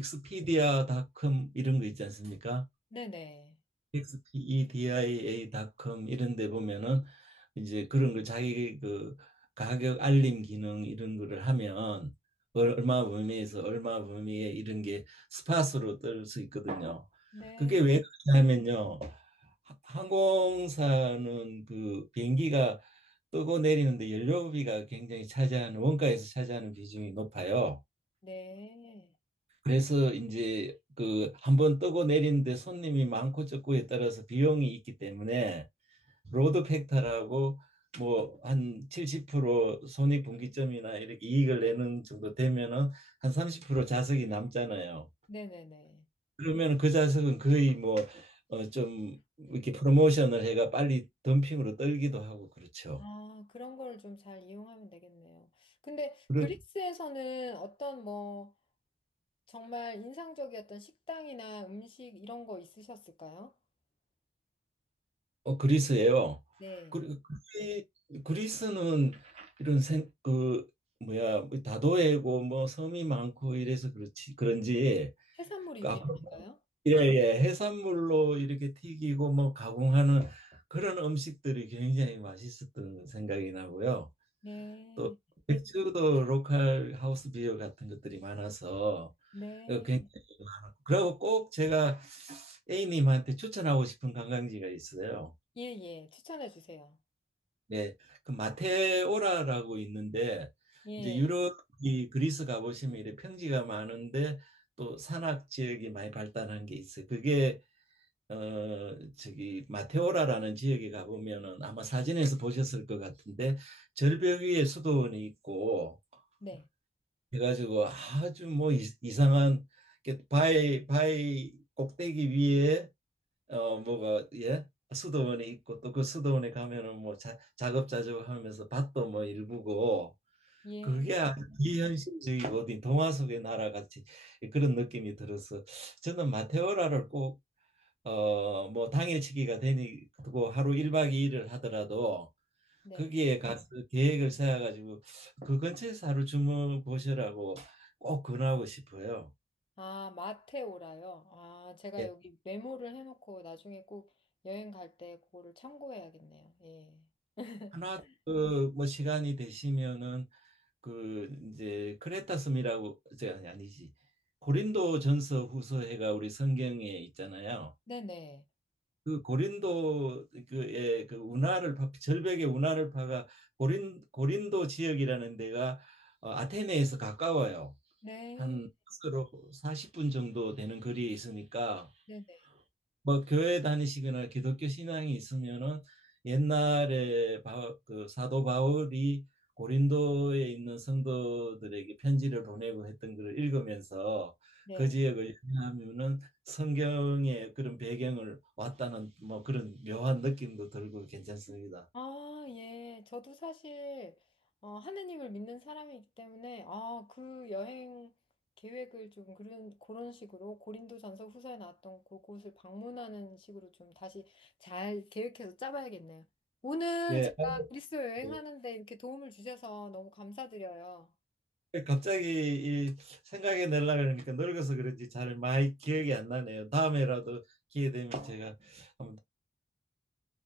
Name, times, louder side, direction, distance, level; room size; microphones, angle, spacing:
voice 1, 0.0-2.7 3.9-9.3 9.6-12.1 12.5-17.0 17.6-18.0 18.3-19.2 19.7-22.8 23.3-27.8 29.6-35.6 36.3-37.6 37.9-45.1 46.4-53.0 56.3-56.5 65.5-66.4 66.9-67.8 68.1-70.7 71.0-75.1 75.8-76.4 76.8-84.1 85.0-85.1 85.5-89.1 89.7-90.0 90.4-95.3 97.7-97.9 98.3-100.5 101.0-101.5 101.8-104.4 104.8-107.6 108.3-115.9 117.3-119.6 120.0-122.9 123.5-124.6 124.9-130.1 130.8-137.4 138.0-142.3 143.0-149.3 152.0-152.1 157.7-158.0 158.3-160.3 160.8-163.9 164.4-167.7 169.1-176.0 176.2-177.7 178.4-178.7 179.0-181.9 183.0-185.8 186.2-189.2 189.6-194.3 194.8-201.8 217.1-217.6 218.2-218.4 221.7-227.4 227.7-229.2, right 1 dB, 35° right, 0.6 m, -31 dB
voice 2, 2.9-3.6 17.3-17.8 28.2-29.1 45.3-46.1 53.0-58.5 59.5-63.5 66.6-67.1 75.4-76.0 76.3-76.6 84.4-85.2 89.3-89.9 95.6-97.0 100.8-101.3 116.4-116.7 130.6-131.2 142.8-143.2 149.8-154.1 154.4-157.1 157.4-157.8 158.0-158.1 167.9-168.4 178.0-178.6 182.1-182.4 194.7-195.0 201.9-204.2 204.6-208.1 208.6-216.2 216.6-221.1, left 2 dB, 30° left, 0.3 m, -43 dB
2.3 x 2.2 x 2.5 m
head